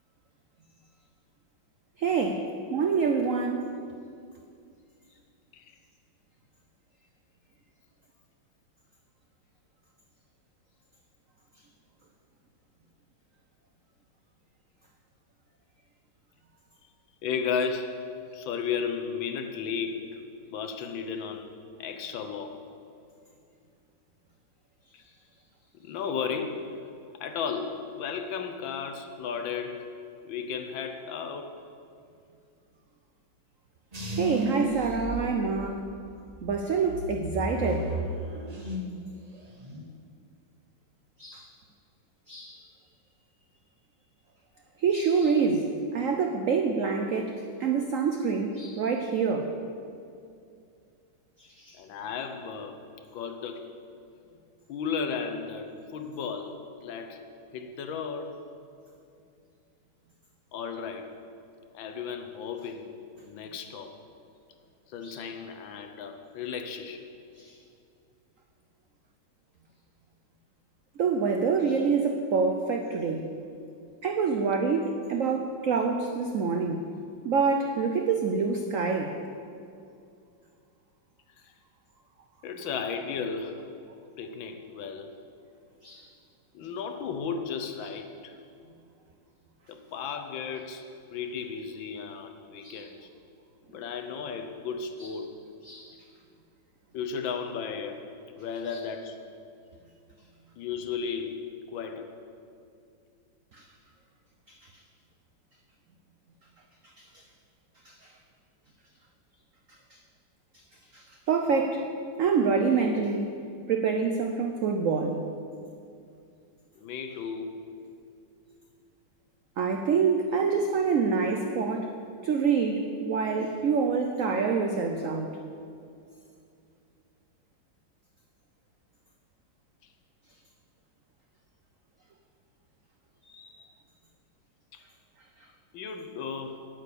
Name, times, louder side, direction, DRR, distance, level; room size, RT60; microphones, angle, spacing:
voice 1, 2.0-2.5 2.7-3.7 34.1-35.8 36.4-37.9 38.6-38.7 41.2-41.5 42.3-42.6 44.8-47.3 47.6-49.5 51.4-51.8 65.0-65.2 67.4-67.6 71.0-73.3 74.0-76.8 77.2-79.1 85.8-86.1 92.6-92.8 95.0-95.1 95.6-95.9 98.7-98.8 103.5-103.6 107.0-107.2 107.8-108.1 110.9-111.9 112.2-113.3 113.7-115.2 119.6-121.9 122.2-125.4 133.2-133.6, right 5 dB, 80° right, 4 dB, 0.7 m, -27 dB
voice 2, 17.2-21.5 21.8-22.6 25.8-26.7 27.2-29.9 30.2-31.5 51.7-52.8 53.1-53.7 54.7-57.2 57.5-58.4 60.5-61.2 61.7-62.9 63.2-64.0 64.9-67.1 81.4-81.5 82.4-83.7 84.2-85.1 86.5-88.4 89.7-93.1 93.7-95.3 96.9-98.0 98.3-99.2 100.6-102.1 116.8-117.7 134.7-134.8 135.7-136.6, left 6 dB, 75° left, 6 dB, 1.6 m, -34 dB
sound 1, 33.9-36.0 36.4-39.0 39.3-39.9, left 1 dB, 35° right, 0.7 m, -34 dB
9.1 x 8.9 x 6.8 m, 2.5 s
omnidirectional pair, 2.2 m